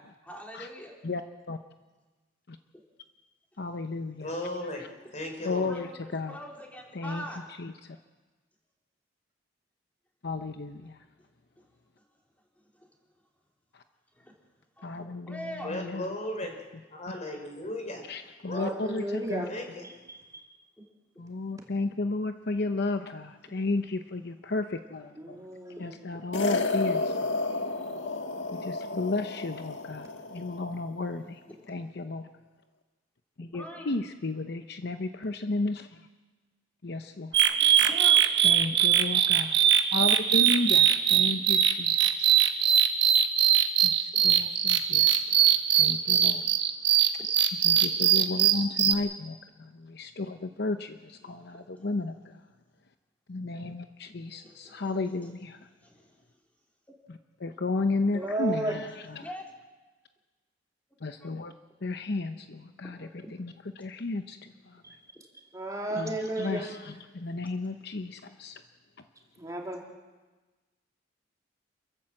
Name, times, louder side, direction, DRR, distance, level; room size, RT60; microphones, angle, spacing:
voice 1, 0.2-0.9 5.7-7.4 11.6-11.7 12.7-12.9 14.2-14.3 14.8-14.9 15.3-15.7 20.8-20.9 30.0-30.1 33.5-33.9 37.6-38.4 44.1-44.2 45.1-47.2 51.2-51.9 54.3-55.0 55.2-55.3 55.8-56.2 58.2-58.4 59.2-59.5 61.2-61.3 63.0-63.1 65.9-66.0, equal, 10° left, -1 dB, 3.7 m, -45 dB
voice 2, 3.6-4.3 4.8-4.9 5.4-6.4 6.9-7.2 7.6-8.0 10.2-11.0 14.8-16.1 18.1-19.5 21.2-25.4 25.8-27.0 28.5-31.4 31.7-32.3 33.4-36.0 36.8-37.3 38.4-39.6 39.9-42.4 43.8-45.5 45.8-46.5 47.6-52.4 53.3-55.7 57.1-59.2 61.0-61.5 61.8-63.1 63.4-64.8 66.0-68.6, left 3 dB, 60° left, 8 dB, 0.8 m, -33 dB
voice 3, 4.2-4.9 5.1-5.7 15.6-16.6 16.9-18.1 18.5-18.7 19.5-19.9, left 1 dB, 40° left, 3 dB, 4.2 m, -36 dB
voice 4, 18.5-19.6 20.1-20.2 25.2-25.9 58.1-58.8 64.8-65.0 65.5-66.7 69.4-69.8, right 2 dB, 20° right, -1 dB, 2.8 m, -33 dB
sound 1, 26.3-30.8, left 2 dB, 80° left, 1.6 m, -31 dB
sound 2, 37.3-48.9, right 9 dB, 65° right, 1.2 m, -22 dB
28.0 x 14.0 x 7.7 m, 1.3 s
head